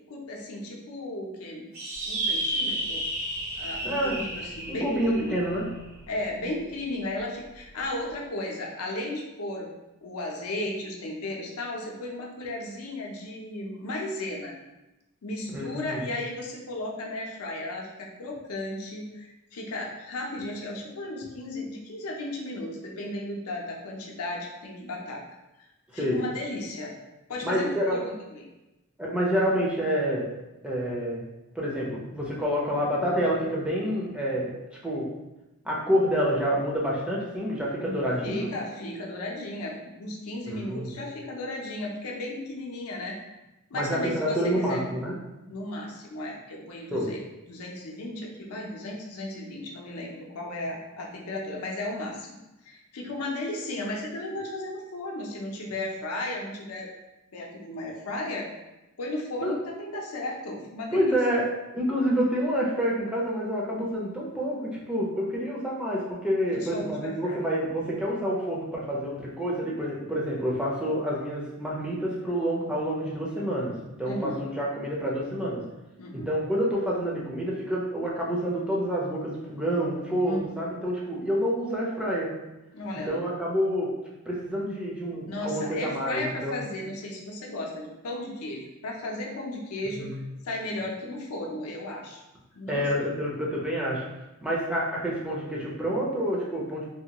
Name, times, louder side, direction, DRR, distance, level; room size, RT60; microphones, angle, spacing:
voice 1, 0.1-1.7 2.0-3.0 3.6-5.4 6.1-9.7 10.0-14.5 15.2-25.2 25.9-26.9 27.3-28.5 37.8-43.2 43.7-44.8 45.4-47.2 47.5-52.4 52.6-56.9 57.3-58.5 59.0-61.2 66.5-67.4 74.0-74.5 76.0-76.3 80.2-80.7 82.7-83.2 85.3-90.1 90.4-92.2 92.5-92.9, left 1 dB, 80° left, 0 dB, 0.5 m, -35 dB
Gryffin Cry, 1.7-6.5, right 1 dB, 65° right, 0.7 m, -32 dB
voice 2, 3.8-4.2 4.7-5.6 15.5-16.0 25.9-26.2 27.4-28.0 29.0-30.3 30.6-31.3 31.5-34.5 34.8-35.1 35.6-38.5 40.5-41.0 43.7-45.2 46.9-47.1 59.4-59.6 60.9-75.6 76.1-82.3 83.1-83.9 84.3-86.7 89.9-90.2 92.7-94.1 94.4-96.8, equal, 5° right, -5 dB, 0.4 m, -28 dB
2.7 x 2.2 x 2.9 m, 0.99 s
head